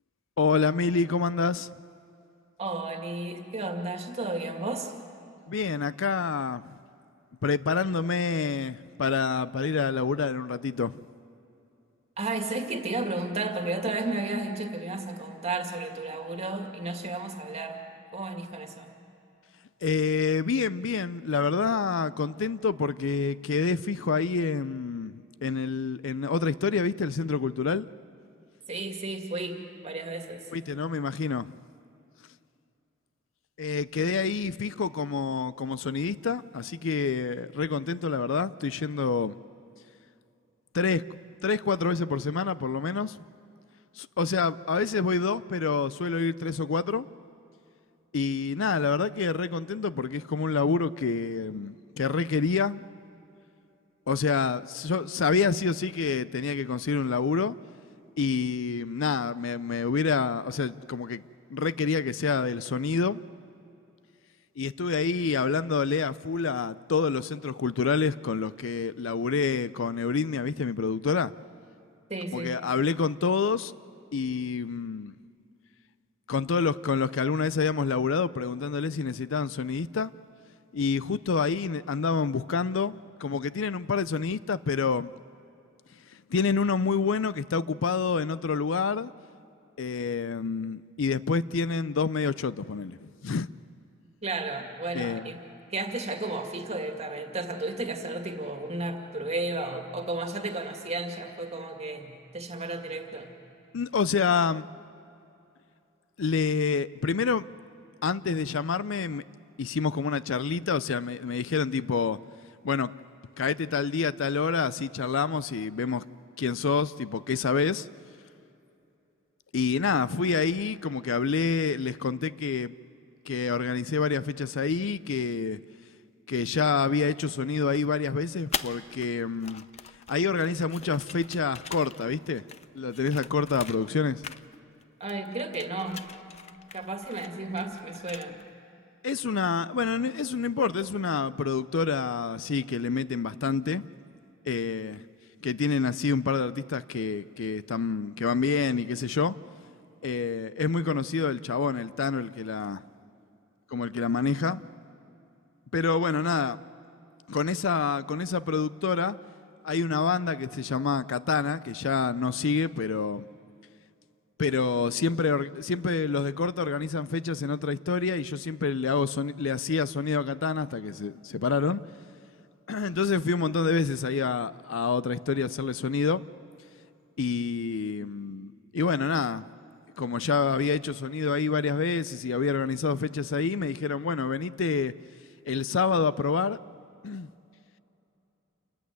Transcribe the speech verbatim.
Hola Mili, ¿cómo andás? Oli, ¿qué onda? ¿Yo todo bien? ¿Vos? Bien, acá preparándome para, para ir a laburar en un ratito. Ay, ¿sabés qué te iba a preguntar? Porque la otra vez me habías dicho que me ibas a contar sobre tu laburo y no llegamos a hablar. ¿Cómo venís con eso? Eh, bien, bien, la verdad contento porque quedé fijo ahí en, en, el, en otra historia, ¿viste? El Centro Cultural. Sí, sí, fui varias veces. Fuiste, ¿no? Me imagino. Eh, quedé ahí fijo como, como sonidista, así que re contento, la verdad. Estoy yendo tres, tres, cuatro veces por semana, por lo menos. O sea, a veces voy dos, pero suelo ir tres o cuatro. Y nada, la verdad que re contento porque es como un laburo que, que re quería. O sea, yo sabía sí o sí que tenía que conseguir un laburo y nada, me, me hubiera, o sea, como que re quería que sea del sonido. Y estuve ahí hablándole a full a todos los centros culturales con los que laburé con Eurindia, ¿viste? Mi productora. Sí, Como que sí. hablé con todos y mm, con todos los con los que alguna vez habíamos laburado, preguntándoles si necesitaban sonidista. Y justo ahí ne- andaban buscando, como que tienen un par de sonidistas, pero tienen uno muy bueno que está ocupado en otro lugar. eh, y después tienen dos medio chotos, ponele. Claro, bueno, Eh, y quedaste ya como fijo directamente. O sea, tuviste que hacer tipo una prueba o, o como ya te conocían, ya fue como que te llamaron directo. n- o sea, le, primero, antes de llamarme, me- hicimos como una charlita, o sea, me, me dijeron tipo, bueno, caete tal día, tal hora, así charlamos y vemos quién sos, tipo, qué sabés. Y nada, fui ahí, como que hablé, les conté que, que organicé varias fechas ahí, que, que ya había hecho sonido ahí varias veces, porque mm, ahí organiza muchas fechas cortas, ¿viste? ¿La tenés a corta producciones? Ay, creo que no. Capaz si me decís más, me suena. Es una, bueno, no- es un no importa, es una productora, sí, que le meten bastante, eh, que tienen así un par de artistas que, que están, que van bien y qué sé yo. Eh, es muy conocido el chabón, el Tano, el que la, como el que la maneja. Pero bueno, nada, con esa, con esa productora hay una banda que se llama Katana, que ya no sigue, pero pero siempre, or- siempre los de corta organizan fechas en otra historia y yo siempre le, hago soni- le hacía sonido a Katana hasta que se separaron. Entonces fui un montón de veces ahí a, a otra historia a hacerle sonido y, y bueno, nada, como ya había hecho sonido ahí varias veces y había organizado fechas ahí, me dijeron, bueno, venite el sábado a probar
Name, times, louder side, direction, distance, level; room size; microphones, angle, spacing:
voice 1, 0.4-1.7 5.5-6.7 7.4-11.0 19.8-27.9 30.5-31.5 33.6-39.4 40.7-41.0 41.4-43.2 44.0-47.1 48.1-52.8 54.1-57.6 58.2-61.2 61.5-63.2 64.6-71.3 72.3-73.7 74.1-75.1 76.3-80.1 80.7-85.1 86.3-89.1 89.8-93.5 94.9-95.3 103.7-104.7 106.2-107.5 108.0-109.2 109.6-112.2 112.6-112.9 113.4-116.0 116.4-117.9 119.5-122.7 123.3-125.6 126.3-129.6 130.1-132.4 132.7-134.2 139.0-143.9 144.5-145.0 145.4-149.3 150.0-152.8 153.7-154.6 155.7-156.6 157.3-159.2 159.6-163.3 164.4-171.8 172.7-176.2 177.2-179.4 180.0-184.9 185.5-186.6 187.0-187.3, left 5 dB, 80° left, 0.5 m, -27 dB
voice 2, 2.6-4.9 12.2-17.8 18.1-18.9 28.7-29.6 29.8-30.4 34.0-34.2 72.1-72.6 94.2-95.4 95.7-103.3 135.0-136.0 136.7-138.4, right 2 dB, 35° right, 2.1 m, -33 dB
sound 1, 127.7-129.1 129.3-134.0 134.2-134.8 135.1-138.5, left 7 dB, 35° left, 0.5 m, -41 dB
28.5 x 14.5 x 9.4 m
head